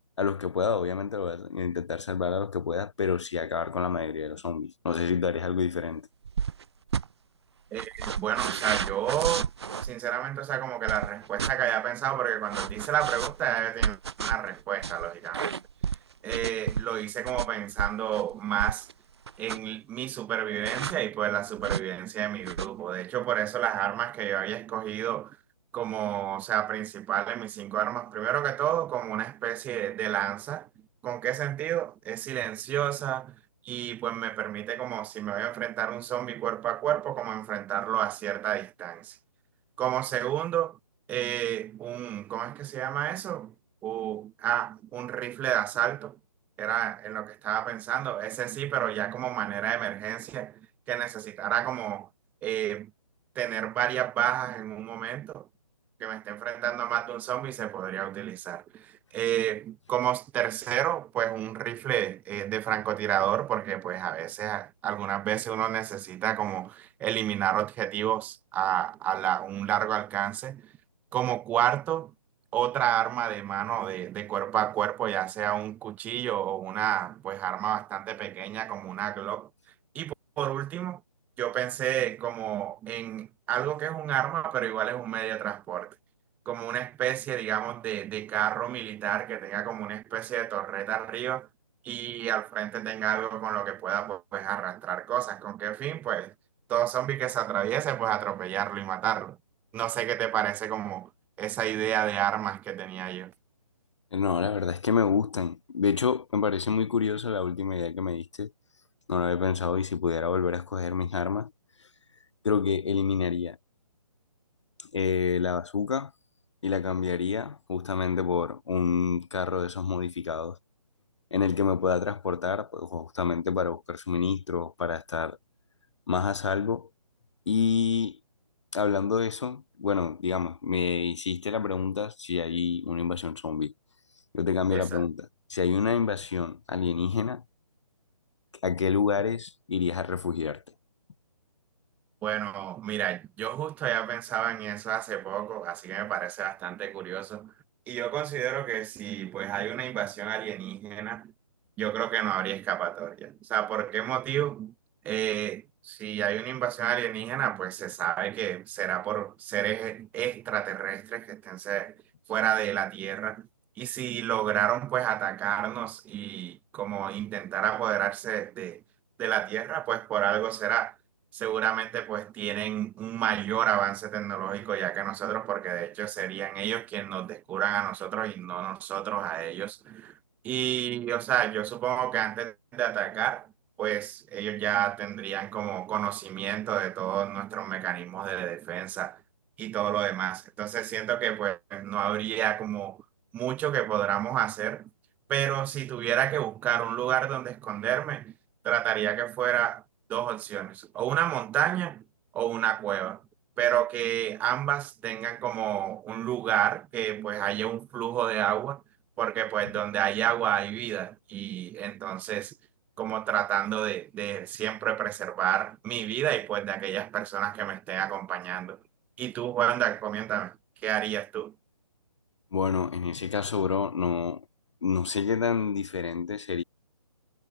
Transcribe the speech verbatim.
A los que pueda, obviamente lo voy a intentar salvar a los que pueda, pero sí acabar con la mayoría de los zombies. No sé si tú harías algo diferente. Eh, bueno, o sea, yo sinceramente, o sea, como que la respuesta que había pensado, porque cuando te hice la pregunta ya tenía una respuesta, lógicamente. Eh, lo hice como pensando más en mi supervivencia y pues la supervivencia de mi grupo. De hecho, por eso las armas que yo había escogido como, o sea, principales, mis cinco armas, primero que todo, como una especie de, de lanza. ¿Con qué sentido? Es silenciosa y pues me permite, como si me voy a enfrentar a un zombie cuerpo a cuerpo, como enfrentarlo a cierta distancia. Como segundo, eh, un, ¿cómo es que se llama eso? Uh, ah, un rifle de asalto, era en lo que estaba pensando, ese sí, pero ya como manera de emergencia, que necesitara como eh, tener varias bajas en un momento, que me esté enfrentando a más de un zombie, se podría utilizar. Eh, como tercero, pues un rifle eh, de francotirador, porque pues a veces, algunas veces uno necesita como eliminar objetivos a, a la, un largo alcance. Como cuarto, otra arma de mano de, de cuerpo a cuerpo, ya sea un cuchillo o una pues arma bastante pequeña como una Glock. Y por, por último, yo pensé como en algo que es un arma, pero igual es un medio de transporte, como una especie, digamos, de, de carro militar que tenga como una especie de torreta arriba y al frente tenga algo con lo que pueda pues, pues arrastrar cosas. ¿Con qué fin? Pues todo zombie que se atraviese, pues atropellarlo y matarlo. No sé qué te parece como esa idea de armas que tenía yo. No, la verdad es que me gustan. De hecho, me parece muy curioso la última idea que me diste. No lo había pensado y si pudiera volver a escoger mis armas, creo que eliminaría eh, la bazooka y la cambiaría justamente por un carro de esos modificados en el que me pueda transportar pues, justamente para buscar suministros, para estar más a salvo. Y hablando de eso, bueno, digamos, me hiciste la pregunta si hay una invasión zombie. Yo te cambio la Esa. pregunta. Si hay una invasión alienígena, ¿a qué lugares irías a refugiarte? Bueno, mira, yo justo ya pensaba en eso hace poco, así que me parece bastante curioso. Y yo considero que si pues hay una invasión alienígena, yo creo que no habría escapatoria. O sea, ¿por qué motivo? Eh, si hay una invasión alienígena, pues se sabe que será por seres extraterrestres que estén fuera de la Tierra. Y si lograron pues atacarnos y como intentar apoderarse de, de la Tierra, pues por algo será. Seguramente pues tienen un mayor avance tecnológico ya que nosotros, porque de hecho serían ellos quienes nos descubran a nosotros y no nosotros a ellos. Y, o sea, yo supongo que antes de atacar, pues ellos ya tendrían como conocimiento de todos nuestros mecanismos de defensa y todo lo demás. Entonces siento que pues no habría como mucho que podamos hacer, pero si tuviera que buscar un lugar donde esconderme, trataría que fuera dos opciones, o una montaña o una cueva, pero que ambas tengan como un lugar que pues haya un flujo de agua, porque pues donde hay agua hay vida, y entonces como tratando de, de siempre preservar mi vida y pues de aquellas personas que me estén acompañando. Y tú, Wanda, coméntame, ¿qué harías tú? Bueno, en ese caso, bro, no, no sé qué tan diferente sería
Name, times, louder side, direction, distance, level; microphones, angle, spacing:
voice 1, 0.2-6.1 104.1-108.5 109.1-111.5 112.4-113.6 114.8-116.1 116.6-120.6 121.3-125.4 126.1-126.9 127.5-128.2 128.7-133.7 134.3-137.4 138.6-140.6 222.5-224.4 224.8-226.6, left 6 dB, 50° left, 0.4 m, -28 dB
footsteps rug, 6.2-6.6 6.9-7.1 7.8-9.9 10.9-11.5 12.5-18.9 19.3-19.7 20.6-20.9 21.6-21.8 22.4-22.7, right 7 dB, 45° right, 0.6 m, -31 dB
voice 2, 7.7-9.5 9.8-15.5 16.2-18.9 19.4-25.4 25.7-30.7 31.0-33.3 33.6-39.2 39.8-40.8 41.1-43.5 43.8-46.2 46.6-50.6 50.9-52.1 52.4-52.9 53.4-55.5 56.0-70.7 71.1-72.1 72.5-79.5 79.9-81.0 81.4-85.9 86.5-91.5 91.8-96.3 96.7-99.4 99.7-101.1 101.4-103.3 134.7-135.0 142.2-147.5 147.9-151.3 151.8-154.7 155.0-162.0 162.3-163.5 163.8-168.8 169.2-170.9 171.3-180.1 180.4-183.5 183.8-189.2 189.6-193.0 193.3-194.9 195.3-198.3 198.6-199.8 200.1-202.0 202.3-203.2 203.6-208.8 209.2-212.5 213.0-218.8 219.2-220.6 220.8-221.5, right 12 dB, 10° right, 0.9 m, -30 dB
figure-of-eight pair, 145°, 19 cm